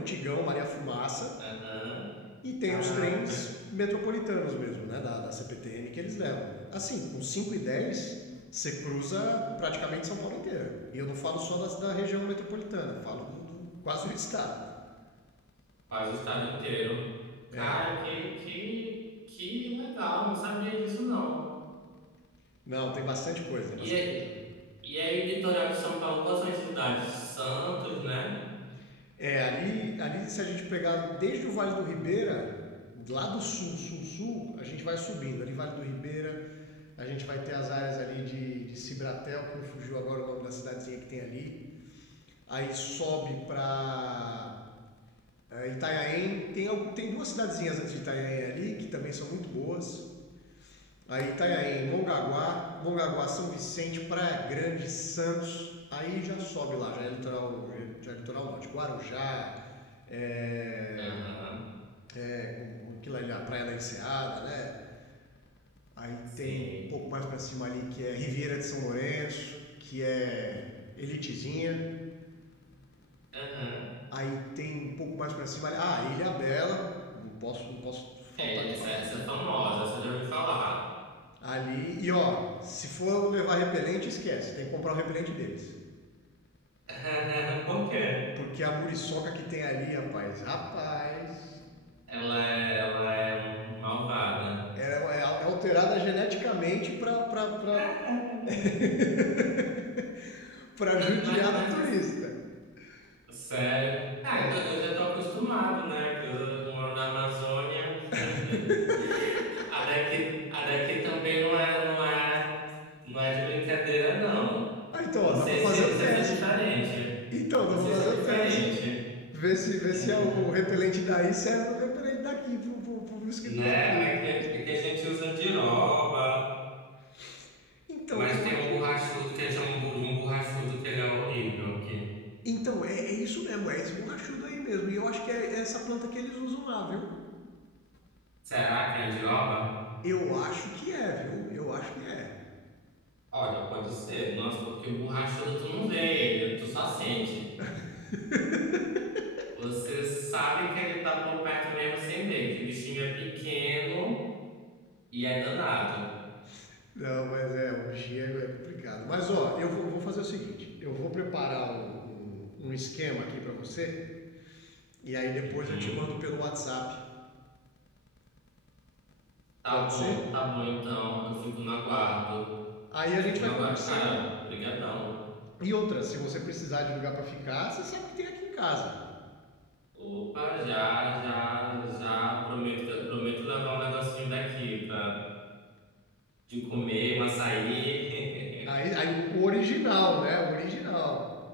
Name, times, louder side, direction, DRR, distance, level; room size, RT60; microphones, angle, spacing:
voice 1, 0.0-1.4 2.4-8.2 8.5-14.6 17.5-17.8 22.7-24.3 29.2-32.6 32.9-36.5 37.0-41.5 41.9-42.0 42.5-44.6 45.5-50.0 50.6-50.8 51.1-59.6 60.1-61.4 62.1-64.8 66.0-72.0 74.1-79.1 81.4-85.7 88.4-91.6 94.8-97.9 98.5-102.4 102.8-103.1 104.3-104.6 108.1-109.9 114.9-116.5 117.3-118.6 119.3-124.1 127.1-127.5 127.9-128.8 132.4-137.2 140.0-142.3 147.6-149.6 156.5-164.1 164.4-167.0 169.7-170.2 172.9-174.3 175.6-179.0 188.7-191.4, left 2 dB, 50° left, 3 dB, 1.0 m, -32 dB
voice 2, 1.4-2.0 2.7-3.4 15.9-17.1 17.6-19.0 19.3-21.4 23.8-24.1 24.8-28.4 61.0-61.6 66.4-66.8 73.3-73.9 78.4-80.8 86.9-88.2 92.1-94.6 97.7-98.6 101.0-101.9 103.3-108.6 109.0-112.5 113.0-114.7 115.2-117.1 117.8-119.1 119.9-120.4 123.4-126.5 128.1-132.1 138.5-139.7 143.3-147.5 149.6-154.2 155.1-156.1 165.4-166.0 169.6-172.5 173.4-175.1 179.9-185.2 186.5-188.7, right 1 dB, 85° right, -4 dB, 2.7 m, -31 dB
13.0 x 4.4 x 5.2 m, 1.5 s
head